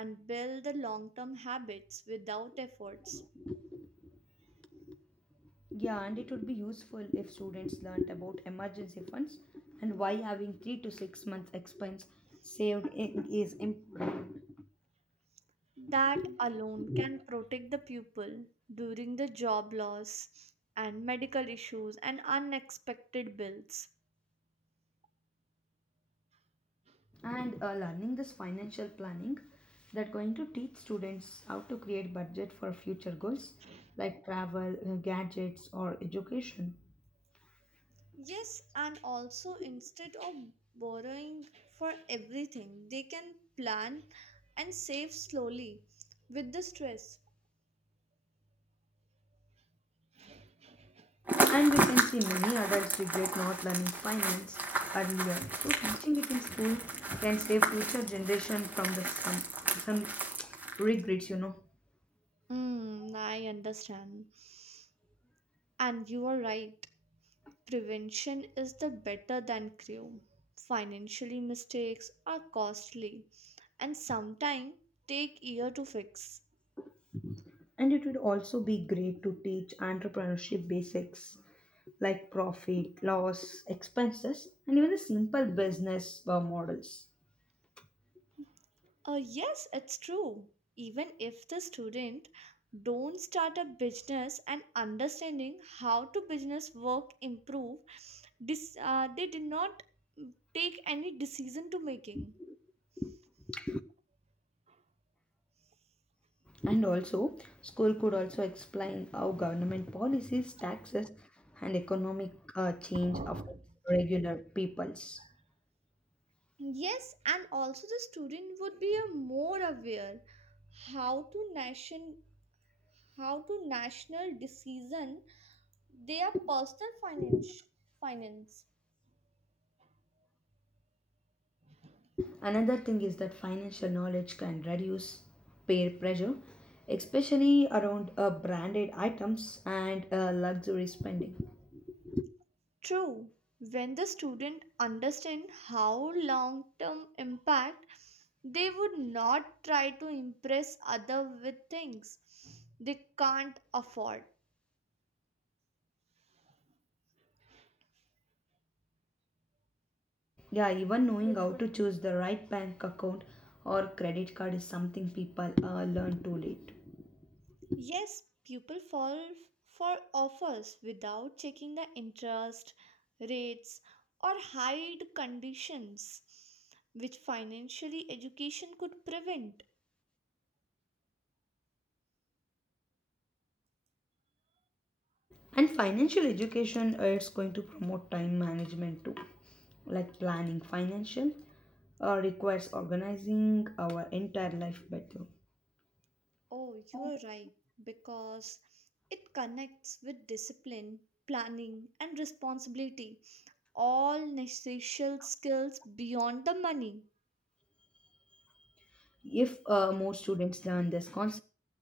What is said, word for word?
and build the long term habits without efforts. Yeah, and it would be useful if students learned about emergency funds and why having three to six months expense saved i- is important. That alone can protect the pupil during the job loss and medical issues and unexpected bills. And uh, learning this financial planning that going to teach students how to create budget for future goals like travel, uh, gadgets, or education. Yes, and also instead of borrowing for everything, they can plan and save slowly with the stress. And we can see many adults regret not learning finance earlier. So teaching it in school can save future generation from the some some regrets, you know. Hmm, I understand. And you are right. Prevention is the better than cure. Financially mistakes are costly and sometimes take year to fix. And it would also be great to teach entrepreneurship basics like profit, loss, expenses, and even the simple business uh, models. Uh, yes, it's true. Even if the student don't start a business and understanding how to business work improve, this uh, they did not take any decision to making. And also, school could also explain how government policies, taxes, and economic uh, change affect regular peoples. Yes, and also the student would be a more aware how to nation how to national decision their personal finance finance. Another thing is that financial knowledge can reduce peer pressure, especially around uh, branded items and uh, luxury spending. True, when the student understand how long term impact, they would not try to impress other with things they can't afford. Yeah, even knowing how to choose the right bank account or credit card is something people uh, learn too late. Yes, people fall for offers without checking the interest rates or hide conditions which financially education could prevent. And financial education uh, is going to promote time management too, like planning financial uh, requires organizing our entire life better. Oh, you are right because it connects with discipline, planning and responsibility, all necessary skills beyond the money. If uh, more students learn this concept,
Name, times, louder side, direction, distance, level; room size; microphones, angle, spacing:
voice 1, 0.0-3.2 15.8-20.5 20.8-23.9 33.6-33.9 38.2-45.8 46.3-47.2 50.2-51.1 55.4-55.7 62.5-64.9 65.8-66.7 67.7-70.2 70.7-74.8 75.1-76.4 89.0-90.5 90.8-99.7 100.2-102.3 113.0-113.6 116.6-120.5 120.7-122.1 123.2-125.5 125.9-127.4 128.0-128.5 131.8-131.9 142.8-143.3 143.6-148.2 148.4-154.2 157.5-157.6 167.8-168.1 168.5-169.4 169.8-172.9 173.2-174.0 174.2-176.5 176.9-179.5 196.5-197.5 197.9-198.6 199.1-201.0 201.3-203.4 203.7-207.0, right 3 dB, 35° right, 1.0 m, -37 dB
voice 2, 3.1-3.9 4.7-5.0 5.7-9.4 9.7-12.1 12.4-14.4 16.2-16.3 16.9-17.1 27.2-29.5 29.9-33.5 34.0-36.8 39.6-39.7 51.5-54.6 54.9-59.5 59.7-60.1 60.4-61.6 76.8-76.9 77.1-77.4 77.8-81.4 82.0-87.0 102.1-102.6 103.0-103.1 103.5-103.8 106.6-111.3 111.5-113.5 113.8-115.2 127.2-127.4 132.2-135.2 135.7-142.2 160.5-167.0 167.7-167.8 185.5-189.3 189.9-191.4 192.0-195.3 196.9-197.1 209.2-211.4, left 1 dB, 5° left, 0.6 m, -34 dB
sound 1, 51.3-61.0, right 2 dB, 10° right, 2.0 m, -33 dB
15.0 x 8.5 x 6.8 m
head